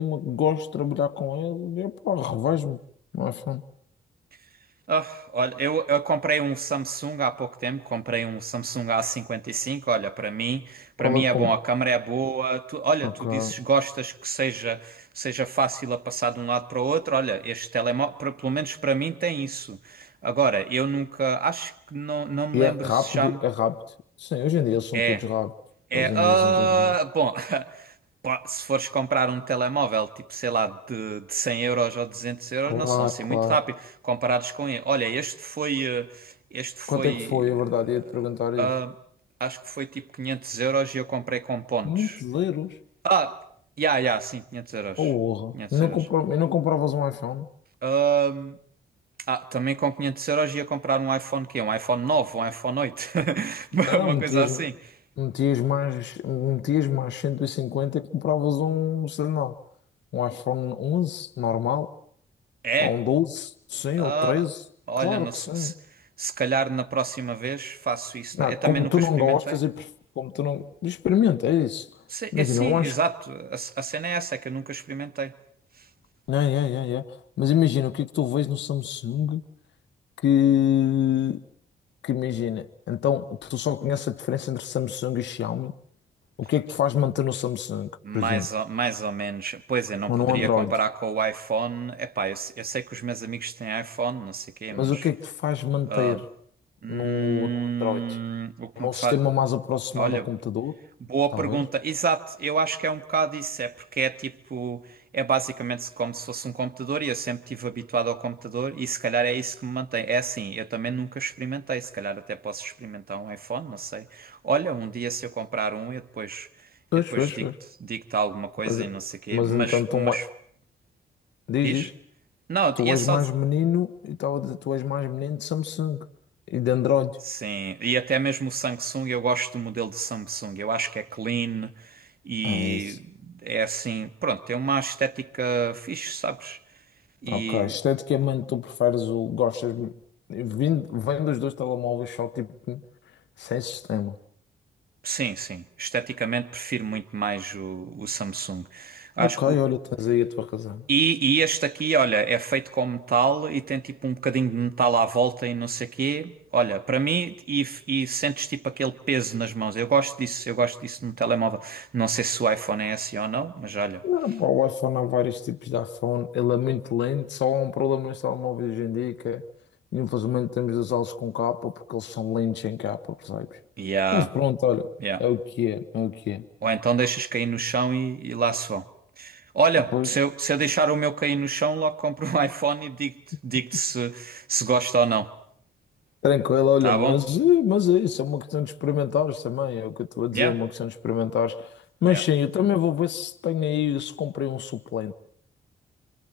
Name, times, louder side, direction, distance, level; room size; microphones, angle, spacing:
voice 1, 0.0-2.8 3.1-3.6 11.0-11.5 13.0-13.5 22.5-23.8 24.2-25.5 25.9-26.9 32.7-33.6 36.9-38.7 41.8-42.8 45.0-47.5 53.9-54.6 55.2-59.5 60.1-61.9 62.8-64.6 65.0-65.7 68.4-69.9 70.2-71.9 72.3-73.0 76.3-79.4 80.2-81.4 82.0-85.7 86.4-88.5 90.1-90.7 94.7-96.2 96.9-98.2 98.8-100.8 101.3-101.6 116.9-117.6 118.7-118.9 119.3-120.2 121.5-121.9 122.8-126.1 126.5-127.2 132.4-133.0 137.2-139.9 140.3-142.8 143.4-144.1 149.2-150.8 164.0-169.4 169.9-173.6 174.1-174.9 175.2-176.5 179.9-180.1 186.2-191.7 192.0-195.1, left 10 dB, 75° left, 1.2 m, -25 dB
voice 2, 4.9-23.4 24.9-25.2 25.9-27.9 28.2-33.8 34.0-37.3 38.6-38.9 39.4-42.2 43.0-43.4 43.8-45.1 45.5-46.0 47.8-48.6 49.3-54.7 62.6-62.9 64.0-64.4 64.9-65.7 66.2-69.6 72.1-75.3 88.0-95.1 95.9-96.2 96.8-99.2 99.9-100.3 101.1-104.8 105.1-116.5 117.1-117.3 117.9-120.2 121.6-121.9 122.5-123.3 127.3-136.6 137.2-137.7 145.0-149.6 150.9-164.0 173.8-174.3 175.0-175.2 176.6-178.9 179.2-183.2 183.4-185.3 186.8-187.2 190.3-190.5 192.1-192.2, right 5 dB, 55° right, 1.9 m, -27 dB
26.5 x 26.0 x 7.5 m
supercardioid pair, 50°, 19 cm